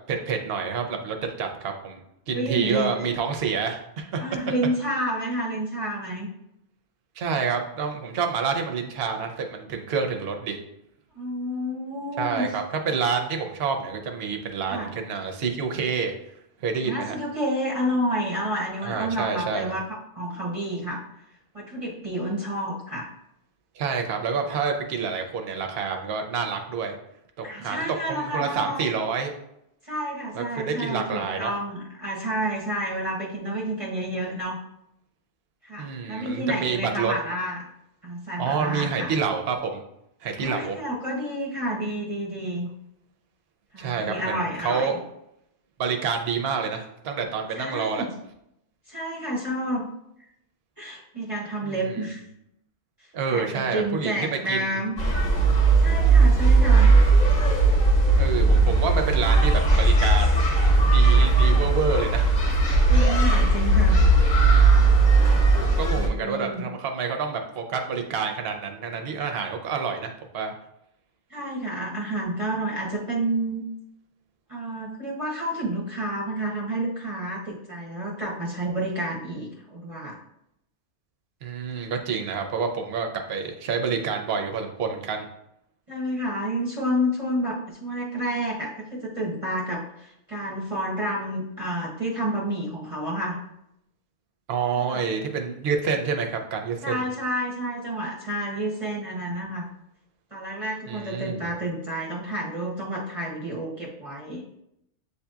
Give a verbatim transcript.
เผ็ดเผ็ดหน่อยครับแบบรสจัดๆครับผมกินทีก็ลิ้นลิ้นมีท้องเสีย อ่าลิ้นชาไหมคะลิ้นชาไหมใช่ครับต้องผมชอบหม่าล่าที่มันลิ้นชานะแต่มันถึงเครื่องถึงรสดิอ๋อใช่ครับถ้าเป็นร้านที่ผมชอบเนี่ยก็จะมีเป็นร้านอย่างเช่นค่ะอ่า ซี คิว เค เคเคยได้ยินไหมฮะอ่าซีโอเคอร่อยอร่อยอันนี้มันอ่าต้องยอใช่ใช่ มรับเลยว่าเขาของเขาดีค่ะวัตถุดิบดีอ้นชอบค่ะใช่ครับแล้วก็ถ้าไปกินหลายๆคนเนี่ยราคามันก็น่ารักด้วยตกอ่าใช่หารตกคนราคาคนละสามสี่ร้อยใช่ค่ะใช่แล้วคือได้ใช่กินหลากถูหลายเนาะกต้องอ่าใช่ใช่เวลาไปกินต้องไปกินกันเยอะๆเนาะค่ะอืมแล้วมีที่ไหนมันจะมีอีกไหมบัตรลดคะหม่าล่าอ่าใส่อ๋อหม่าล่ามีไหค่ะตี้เหลาครับผมไหตี้เหลา อ๋อที่เราก็ดีค่ะดีดีดีค่ะใช่ครับเหมือนดีอร่อยอเขาร่อยบริการดีมากเลยนะตั้งแต่ตอนไปใช่นั่งรอแล้วใช่ค่ะชอบมีการอืทำเล็บมเออแจกไอใช่ติมแจผู้หญิงที่กน้ไปกินำใช่ค่ะใช่ค่ะเออผมผมว่ามันเป็นร้านที่แบบบริการดีดีเวอร์เวอร์เลยนะจริงค่ะจริงค่ะก็งงเหมือนกันว่าแบบทำทำไมเขาต้องแบบโฟกัสบริการขนาดนั้นทั้งนั้นที่อาหารเขาก็อร่อยนะผมว่าใช่ค่ะอาหารก็อร่อยอาจจะเป็นเอ่อเรียกว่าเข้าถึงลูกค้านะคะทำให้ลูกค้าติดใจแล้วก็กลับมาใช้บริการอีกค่ะคุณว่าอืมก็จริงนะครับเพราะว่าผมก็กลับไปใช้บริการบ่อยอยู่พอสมควรเหมือนกัน ใช่ไหมคะช่วงช่วงแบบช่วงแรกๆอ่ะก็คือจะตื่นตากับการฟ้อนรำเอ่อที่ทำบะหมี่ของเขาอะค่ะอ๋อที่แบบ ไอ้ที่เป็นยืดเส้นใช่ไหมครับการยืดใช่เส้นใช่ใช่จังหวะใช่ยืดเส้นอันนั้นนะคะตอนแรกๆทุกอืคนจะตื่นตาตื่มนใจต้องถ่ายรูปต้องแบบถ่ายวิดีโอเก็บไว้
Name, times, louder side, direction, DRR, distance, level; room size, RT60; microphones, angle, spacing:
voice 1, 0.1-2.0 2.3-4.2 7.2-10.6 12.2-16.1 16.6-17.1 18.8-19.8 23.8-27.0 27.4-29.3 30.3-31.5 35.8-37.1 38.4-39.8 40.2-40.8 43.8-45.0 45.8-48.1 51.6-52.0 53.1-54.7 55.4-55.8 58.1-62.3 65.6-70.5 81.4-85.3 94.5-97.0 100.9-101.5, right 5 dB, 65° right, 4 dB, 0.8 m, -28 dB
voice 2, 2.3-3.1 4.2-6.3 11.1-12.5 14.7-14.9 16.8-21.0 21.5-23.1 27.4-28.9 29.8-34.6 35.6-37.6 38.0-39.1 40.4-42.7 43.7-45.0 47.5-48.1 48.9-49.9 50.8-52.2 53.3-55.0 55.8-57.0 58.2-58.8 61.5-61.7 62.9-64.0 65.9-66.7 71.3-73.6 74.5-80.2 85.9-93.4 94.8-95.0 96.8-99.7 100.3-104.4, right 1 dB, 35° right, -4 dB, 0.7 m, -30 dB
sound 1, 55.0-66.1, right 3 dB, 40° left, 0.9 m, -18 dB
8.0 x 2.7 x 2.3 m, 0.81 s
omnidirectional pair, 1.2 m